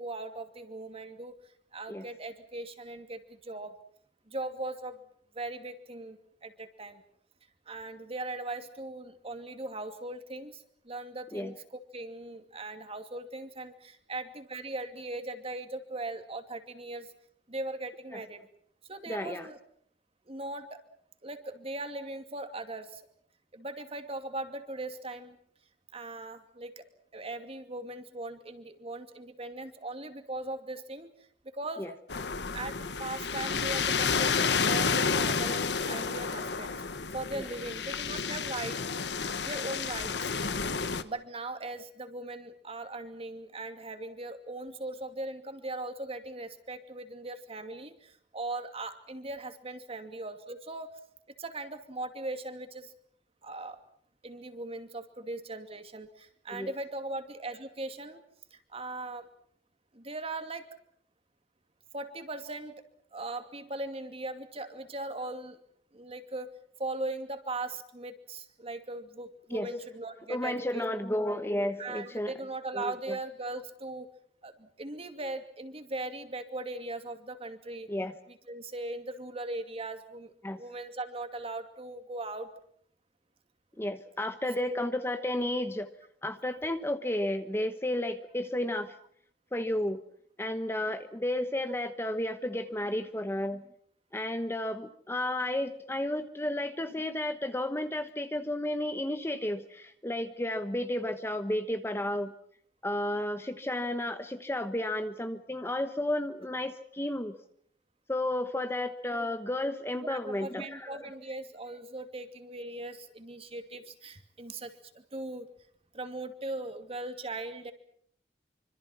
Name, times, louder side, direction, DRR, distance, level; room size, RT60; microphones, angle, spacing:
voice 1, 0.0-1.3 1.7-3.7 4.3-5.0 5.3-7.0 7.7-17.1 17.5-18.4 18.9-19.6 20.3-20.8 21.2-23.0 23.5-25.4 25.9-26.8 27.1-31.1 31.5-31.9 32.5-36.8 37.1-39.0 39.4-40.3 41.0-50.9 51.4-52.9 53.4-53.8 54.2-58.2 58.5-59.3 59.9-60.6 61.9-62.8 63.1-65.6 65.9-66.5 66.8-70.8 71.8-74.1 74.4-77.9 78.3-82.5 84.6-84.8 110.0-115.5 115.9-117.7, right 2 dB, 35° right, 7 dB, 2.6 m, -39 dB
voice 2, 19.1-19.4 31.8-31.9 37.3-37.4 56.5-56.7 69.5-69.8 70.3-72.3 72.7-72.9 77.9-78.1 80.4-80.6 83.8-85.9 86.2-88.9 89.5-90.0 90.4-93.6 94.1-102.3 102.8-107.3 108.1-111.1, left 1 dB, 15° left, 9 dB, 1.1 m, -32 dB
Waves on rocky beach, 32.1-41.0, left 5 dB, 75° left, 1.3 m, -30 dB
26.0 x 25.5 x 5.8 m, 0.64 s
head